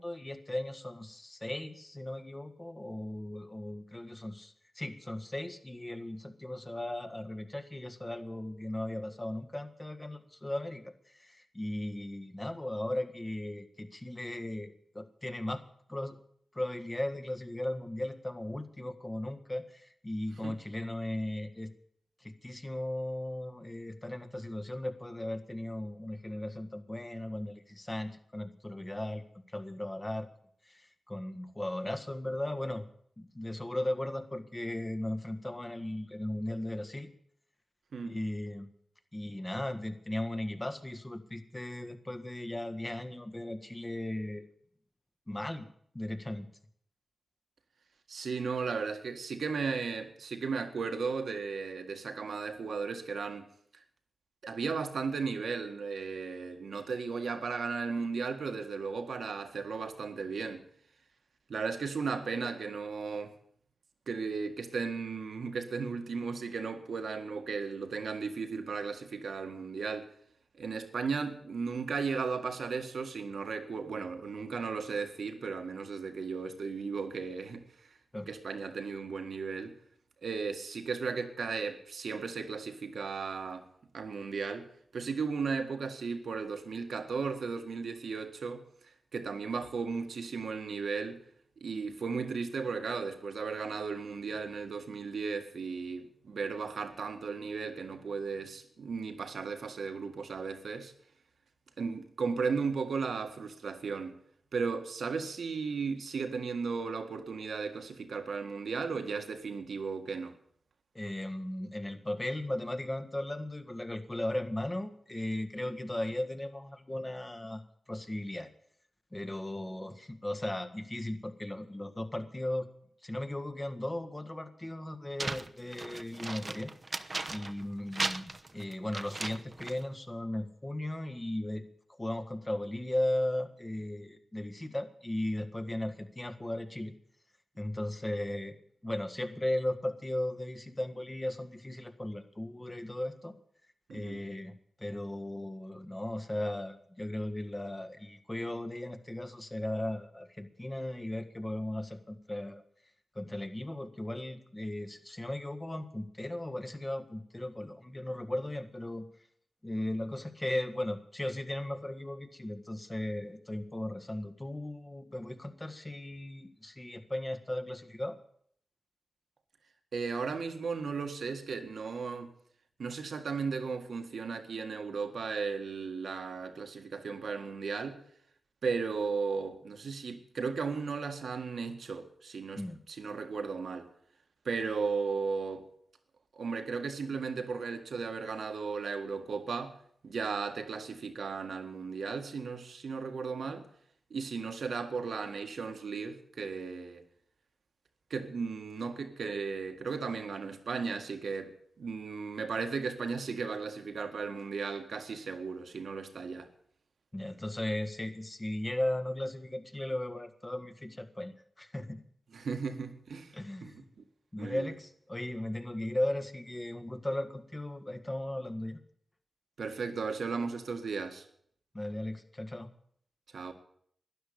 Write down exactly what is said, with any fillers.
y este año son seis, si no me equivoco, o, o creo que son, sí, son seis y el séptimo se va a repechaje y eso es algo que no había pasado nunca antes acá en Sudamérica. Y nada, pues ahora que, que Chile tiene más pro- probabilidades de clasificar al Mundial, estamos últimos como nunca y como chileno es, es tristísimo eh, estar en esta situación después de haber tenido una generación tan buena con Alexis Sánchez, con Arturo Vidal, con Claudio Bravo al arco, con jugadorazo en verdad. Bueno, de seguro te acuerdas porque nos enfrentamos en el, en el Mundial de Brasil Mm. y, y nada, te- teníamos un equipazo y súper triste después de ya diez años ver a Chile mal, derechamente. Sí, no, la verdad es que sí que me, sí que me acuerdo de, de esa camada de jugadores que eran. Había bastante nivel, eh, no te digo ya para ganar el mundial, pero desde luego para hacerlo bastante bien. La verdad es que es una pena que no, que, que estén, que estén últimos y que no puedan o que lo tengan difícil para clasificar al mundial. En España nunca ha llegado a pasar eso, si no recuerdo, bueno, nunca no lo sé decir, pero al menos desde que yo estoy vivo que, que España ha tenido un buen nivel. Eh, sí que es verdad que cada- siempre se clasifica al mundial, pero sí que hubo una época así por el dos mil catorce, dos mil dieciocho, que también bajó muchísimo el nivel. Y fue muy triste porque, claro, después de haber ganado el Mundial en el dos mil diez y ver bajar tanto el nivel que no puedes ni pasar de fase de grupos a veces, en- comprendo un poco la frustración. Pero, ¿sabes si sigue teniendo la oportunidad de clasificar para el Mundial o ya es definitivo que no? Eh, en el papel, matemáticamente hablando y con la calculadora en mano, eh, creo que todavía tenemos algunas posibilidades. Pero, o sea, difícil porque los, los dos partidos, si no me equivoco, quedan dos o cuatro partidos de, de eliminatoria. Y mm, eh, bueno, los siguientes que vienen son en junio y eh, jugamos contra Bolivia eh, de visita y después viene Argentina a jugar a Chile. Entonces, bueno, siempre los partidos de visita en Bolivia son difíciles por la altura y todo esto, Ujú. eh, pero no, o sea, yo creo que la- el cuello de botella en este caso será Argentina y ver qué podemos hacer contra, contra el equipo, porque igual, eh, si si no me equivoco, van puntero, o parece que va puntero Colombia, no recuerdo bien, pero eh, la cosa es que, bueno, sí o sí tienen mejor equipo que Chile, entonces estoy un poco rezando. ¿Tú me podés contar si, si España está clasificado? Eh, ahora mismo no lo sé, es que no, no sé exactamente cómo funciona aquí en Europa el- la clasificación para el Mundial, pero no sé si, creo que aún no las han hecho, si no, es- Ya. si no recuerdo mal. Pero, hombre, creo que simplemente por el hecho de haber ganado la Eurocopa ya te clasifican al Mundial, si no, si no recuerdo mal, y si no será por la Nations League que que mm, no que, que creo que también ganó España, así que mm, me parece que España sí que va a clasificar para el Mundial casi seguro, si no lo está ya. Ya, entonces si, si llega a no clasificar Chile, le voy a poner todas mis fichas a España. Muy Dale, bien. Alex. Oye, me tengo que ir ahora, así que un gusto hablar contigo. Ahí estamos hablando ya. Perfecto, a ver si hablamos estos días. Dale, Alex. Chao, chao. Chao.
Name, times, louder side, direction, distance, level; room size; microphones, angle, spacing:
voice 1, 0.0-15.6 15.9-16.2 16.5-21.7 22.2-30.3 30.7-32.8 33.2-37.1 38.0-38.7 39.1-44.4 45.3-45.7 45.9-46.5 78.1-78.3 111.0-117.6 117.9-118.5 119.1-122.7 123.0-126.7 127.3-131.6 131.9-136.9 137.6-138.5 138.8-143.3 143.9-152.6 153.2-159.1 159.6-168.2 182.6-182.8 207.1-212.0 213.3-213.9 214.3-218.8 221.7-222.7, left 1 dB, 25° left, 1.7 m, -37 dB
voice 2, 48.1-53.5 54.4-60.6 61.5-63.3 64.1-70.1 70.6-77.6 78.3-79.8 80.2-83.6 83.9-84.7 84.9-88.6 89.1-91.2 91.6-100.9 101.8-104.2 104.5-110.3 115.6-115.7 143.9-144.2 169.9-172.3 172.8-178.0 178.6-183.9 184.5-185.6 186.4-189.8 190.0-193.7 194.1-197.0 198.1-206.5 212.3-213.3 213.6-214.0 214.4-214.7 219.6-221.3 223.3-223.5, right 5 dB, 80° right, 1.7 m, -35 dB
paper sheets handling flapping grab pick up, 125.2-127.7 127.9-129.8, right 3 dB, 40° right, 0.9 m, -37 dB
12.5 x 10.5 x 8.6 m
cardioid pair, 50°, 0 cm